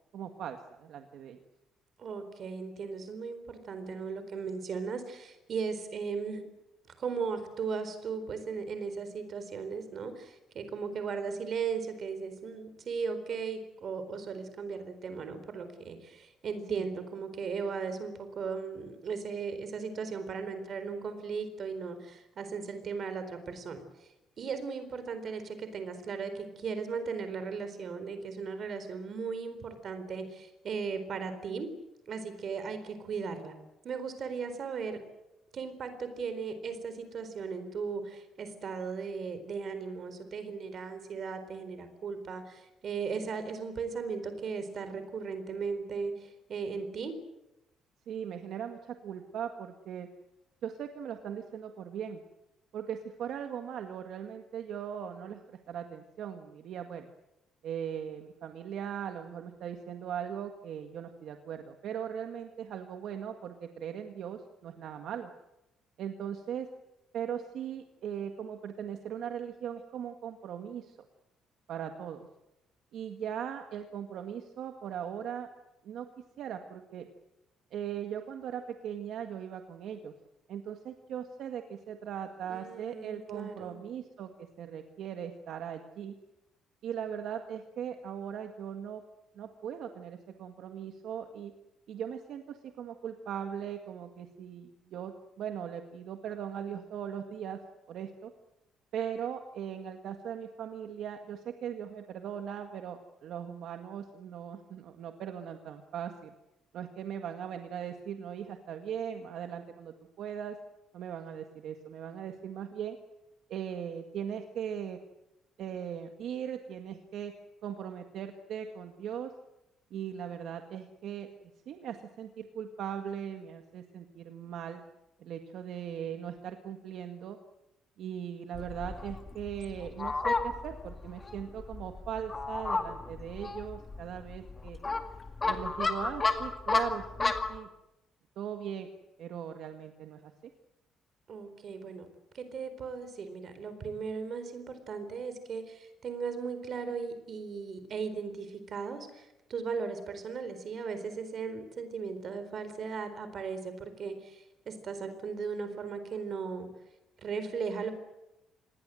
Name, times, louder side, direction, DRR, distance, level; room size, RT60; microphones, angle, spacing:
voice 1, 0.1-1.4 16.7-16.9 48.1-50.1 50.6-52.2 52.7-57.1 57.6-65.3 66.0-66.7 67.1-71.0 71.7-72.3 72.9-75.5 75.8-76.1 76.4-77.1 77.7-80.1 80.5-86.2 86.8-89.0 89.3-91.5 91.9-97.6 97.9-98.3 98.9-106.3 106.7-110.6 110.9-113.0 113.5-115.0 115.6-117.3 117.6-119.3 119.9-121.3 121.6-124.8 125.2-127.4 128.0-134.8 135.5-137.7 138.3-138.9 139.2-140.3, right 8 dB, 60° right, 6 dB, 1.8 m, -39 dB
voice 2, 2.0-6.4 7.0-24.1 24.4-31.7 32.1-33.5 33.8-35.0 35.5-47.2 82.5-83.7 141.3-142.1 142.3-156.7 157.2-157.9, right 5 dB, 40° right, 9 dB, 4.2 m, -37 dB
Fowl, 128.5-137.6, left 3 dB, 20° left, 2.0 m, -33 dB
27.0 x 20.5 x 7.8 m, 0.93 s
cardioid pair, 165°, 0 cm